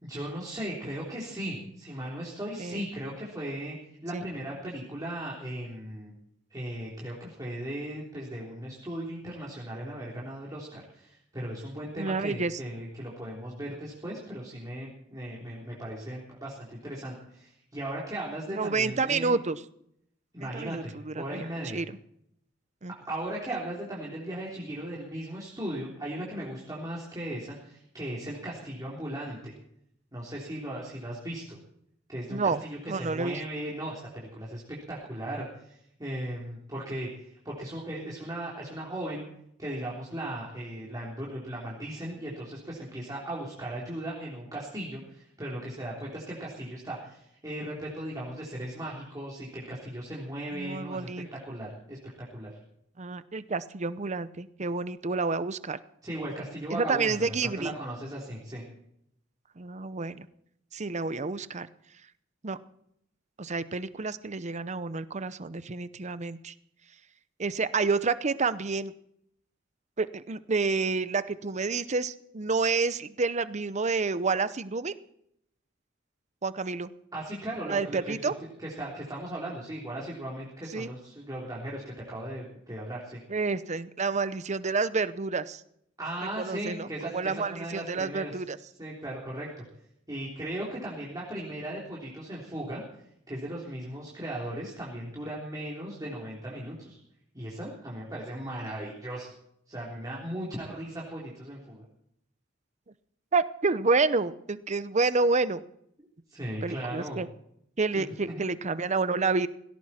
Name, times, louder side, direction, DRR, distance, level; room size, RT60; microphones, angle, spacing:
voice 1, 0.0-3.8 4.0-6.1 6.5-19.4 20.3-21.8 23.1-29.5 30.1-31.6 32.1-39.2 39.6-52.0 52.3-52.5 56.0-58.6 77.1-78.3 78.6-83.2 86.0-88.4 88.8-89.6 90.1-92.8 93.3-97.0 97.3-99.3 99.7-101.8 106.3-107.2 107.9-108.4, right 1 dB, 20° right, -5 dB, 3.5 m, -37 dB
voice 2, 12.0-12.5 18.5-19.6 20.4-21.4 21.7-21.9 22.8-22.9 32.3-32.6 32.9-33.4 50.5-51.3 53.0-55.8 56.7-57.7 59.6-60.3 60.7-61.7 62.4-62.6 63.4-66.5 67.4-68.9 70.0-74.9 76.4-76.9 77.7-78.3 80.7-80.9 83.3-85.6 86.4-86.9 87.1-88.6 103.3-105.6 106.6-107.3 107.8-109.5, right 4 dB, 35° right, 14 dB, 0.7 m, -29 dB
17.5 x 17.0 x 4.3 m, 0.73 s
head